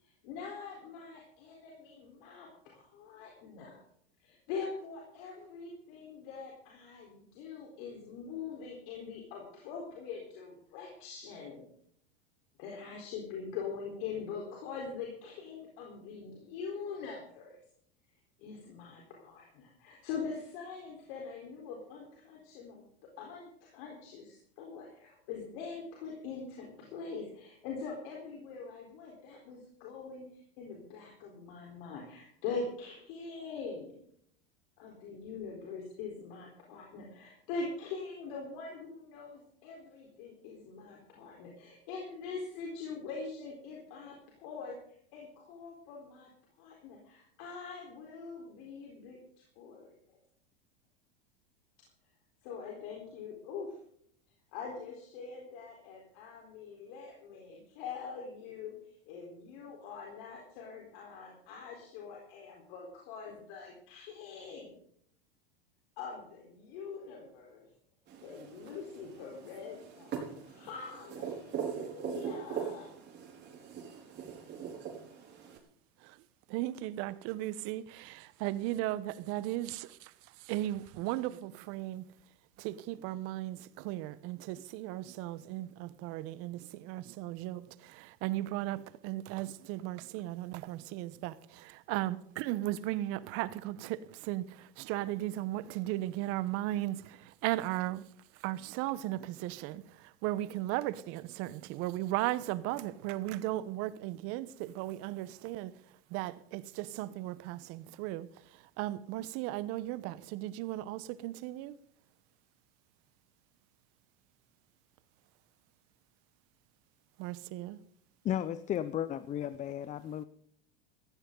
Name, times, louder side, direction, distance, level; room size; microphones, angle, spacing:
voice 1, 0.0-3.8 4.2-11.7 12.6-17.6 18.4-22.8 23.2-34.0 34.8-44.8 45.1-46.3 46.6-49.2 49.6-50.2 52.4-53.8 54.5-58.7 59.1-64.8 66.0-67.7 68.2-72.9, left 5 dB, 60° left, 4.2 m, -43 dB
sound 1, 68.1-75.6, right 7 dB, 35° right, 4.9 m, -41 dB
voice 2, 76.5-80.1 80.5-82.0 82.6-98.0 98.4-99.8 100.2-105.7 106.1-108.3 108.8-111.7 117.2-117.8, right 15 dB, 50° right, 1.0 m, -36 dB
voice 3, 118.2-120.2, left 10 dB, 25° left, 0.5 m, -34 dB
16.0 x 15.0 x 3.9 m
hypercardioid pair, 110°, 29 cm